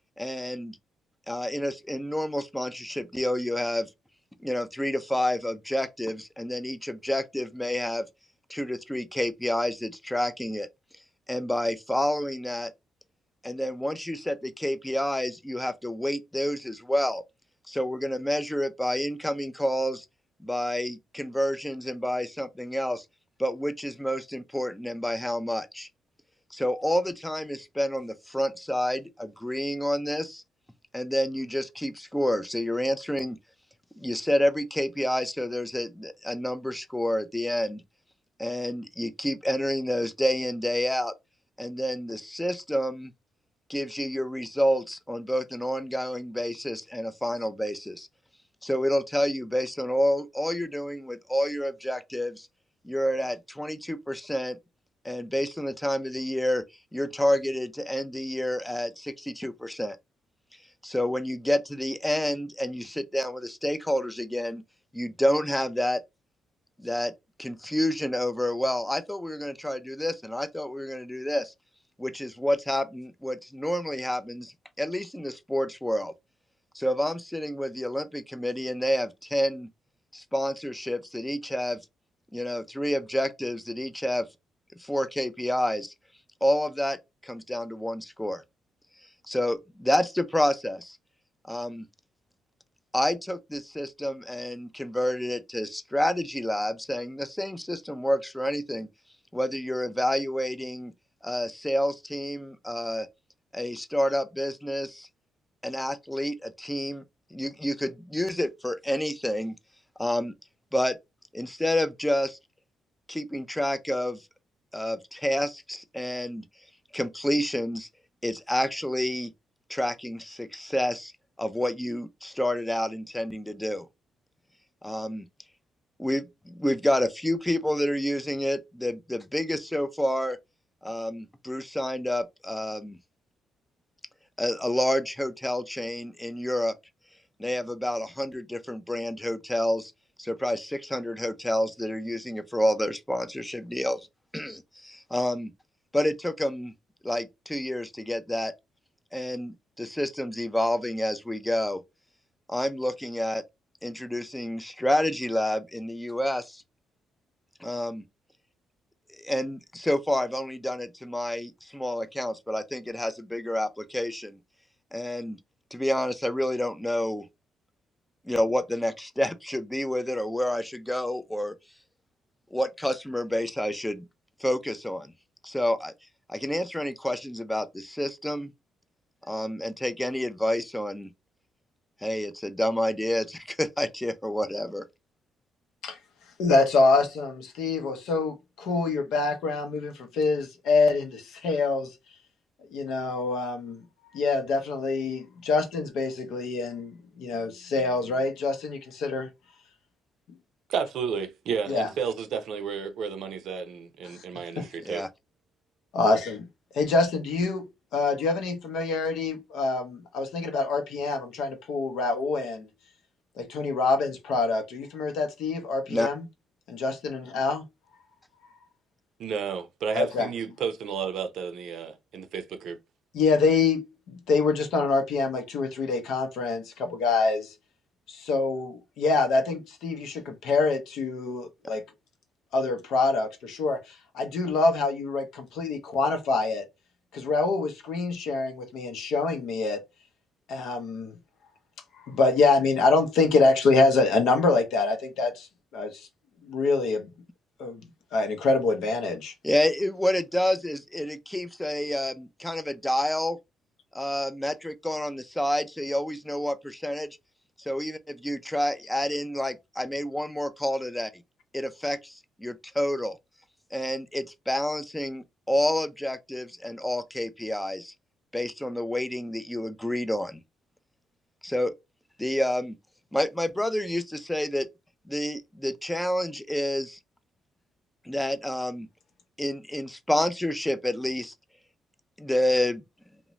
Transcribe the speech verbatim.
And uh, in a in normal sponsorship deal, you have, you know, three to five objectives, and then each objective may have two to three K P Is that's tracking it. And by following that, and then once you set the K P Is, you have to weight those as well. So we're going to measure it by incoming calls, by conversions, and by something else, but which is most important and by how much. So all the time is spent on the front side agreeing on this, and then you just keep score. So you're answering, you set every K P I so there's a, a number score at the end, and you keep entering those day in, day out. And then the system gives you your results on both an ongoing basis and a final basis. So it'll tell you based on all, all you're doing with all your objectives, you're at twenty-two percent, and based on the time of the year, you're targeted to end the year at sixty-two percent. So when you get to the end and you sit down with the stakeholders again, you don't have that, that confusion over, well, I thought we were going to try to do this, and I thought we were going to do this, which is what's happened, what's normally happens, at least in the sports world. So if I'm sitting with the Olympic Committee and they have ten sponsorships that each have, you know, three objectives that each have four K P Is, all of that comes down to one score. So that's the process. Um, I took this system and converted it to Strategy Lab, saying the same system works for anything, whether you're evaluating a sales team, uh, a startup business, an athlete, a team. You, you could use it for anything. Um, but instead of just keeping track of, of tasks and completions, it's actually tracking success of what you started out intending to do. Um, we've, we've got a few people that are using it. The, the biggest so far, um, Bruce signed up um, a, a large hotel chain in Europe. They have about one hundred different brand hotels, so probably six hundred hotels that are using it for all their sponsorship deals. um, but it took them like two years to get that, and the system's evolving as we go. I'm looking at introducing Strategy Lab in the U S, um, and so far I've only done it to my small accounts, but I think it has a bigger application. And to be honest, I really don't know, you know, what the next step should be with it, or where I should go, or what customer base I should focus on. So I, I can answer any questions about the system, um, and take any advice on, hey, it's a dumb idea, it's a good idea, or whatever. That's awesome, Steve. Well, so cool your background, moving from phys ed into sales. You know, um, yeah, definitely. Justin's basically in, you know, sales, right? Justin, you consider? Absolutely, yeah. yeah. And sales is definitely where, where the money's at in, in, in my industry too. Yeah. Awesome. Hey, Justin, do you uh, do you have any familiarity? Um, I was thinking about R P M. I'm trying to pull Raul in, like Tony Robbins' product. Are you familiar with that, Steve? R P M no. And Justin and Al? No, but I have okay. seen you posting a lot about that in the uh, in the Facebook group. Yeah, they they were just on an R P M like two or three day conference, a couple guys. So yeah, I think, Steve, you should compare it to like other products for sure. I do love how you like completely quantify it, because Raul was screen sharing with me and showing me it. Um, but yeah, I mean, I don't think it actually has a, a number like that. I think that's, that's really a, a, an incredible advantage. Yeah, it, what it does is it, it keeps a um, kind of a dial uh, metric going on the side, so you always know what percentage. So even if you try add in, like, I made one more call today, it affects your total, and it's balancing all objectives and all K P Is based on the weighting that you agreed on. So the um, my my brother used to say that the the challenge is that um, in in sponsorship, at least, the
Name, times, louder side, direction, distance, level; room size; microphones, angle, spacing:
voice 1, 0.2-0.8 1.3-3.9 4.4-8.1 8.5-10.7 11.3-12.7 13.4-17.2 17.7-20.1 20.4-23.0 23.4-25.9 26.5-30.4 30.9-33.4 34.0-37.8 38.4-41.1 41.6-43.1 43.7-48.1 48.6-52.5 52.8-54.6 55.0-56.6 56.9-60.0 60.8-64.6 64.9-66.0 66.8-67.1 67.4-71.5 72.0-76.1 76.7-79.7 80.1-81.8 82.3-84.3 84.8-85.9 86.4-87.0 87.2-88.4 89.3-91.0 91.5-91.9 92.9-98.9 99.3-100.9 101.2-103.1 103.5-105.1 105.6-107.0 107.3-109.6 110.0-110.3 110.7-111.0 111.3-112.4 113.1-114.2 114.7-116.4 116.9-117.9 118.2-119.3 119.7-121.1 121.4-123.9 124.8-125.3 126.0-130.4 130.8-133.0 134.4-136.7 137.4-139.9 140.2-144.1 144.3-145.5 145.9-146.7 147.0-148.5 149.1-151.8 152.5-153.4 153.8-156.6 157.6-158.0 159.1-164.4 164.9-165.4 165.7-167.3 168.3-171.6 172.5-174.1 174.4-175.1 175.4-175.9 176.3-178.5 179.3-181.1 182.0-184.8 204.8-205.1 215.9-216.1 249.4-253.4 253.9-257.2 257.6-261.1 261.5-263.2 263.7-267.9 268.3-270.4 271.4-271.7 272.2-272.8 273.1-274.7 275.1-277.0 278.1-278.9 279.4-281.3 282.2-282.8, equal, 5° left, 0.3 m, -29 dB
voice 2, 186.4-191.9 192.7-193.8 194.1-199.3 201.7-201.9 204.6-204.7 205.9-206.5 206.7-212.7 213.4-216.2 216.7-217.6 219.9-220.3 223.1-227.5 228.1-231.8 232.5-236.6 237.1-239.8 240.5-241.1 242.0-245.5 245.7-246.1 246.4-247.1 247.6-247.8 248.1-249.3, left 3 dB, 80° left, 0.6 m, -25 dB
voice 3, 200.7-205.0 219.2-222.8, right 6 dB, 75° right, 0.5 m, -32 dB
2.5 x 2.1 x 2.9 m
cardioid pair, 90°, 0 cm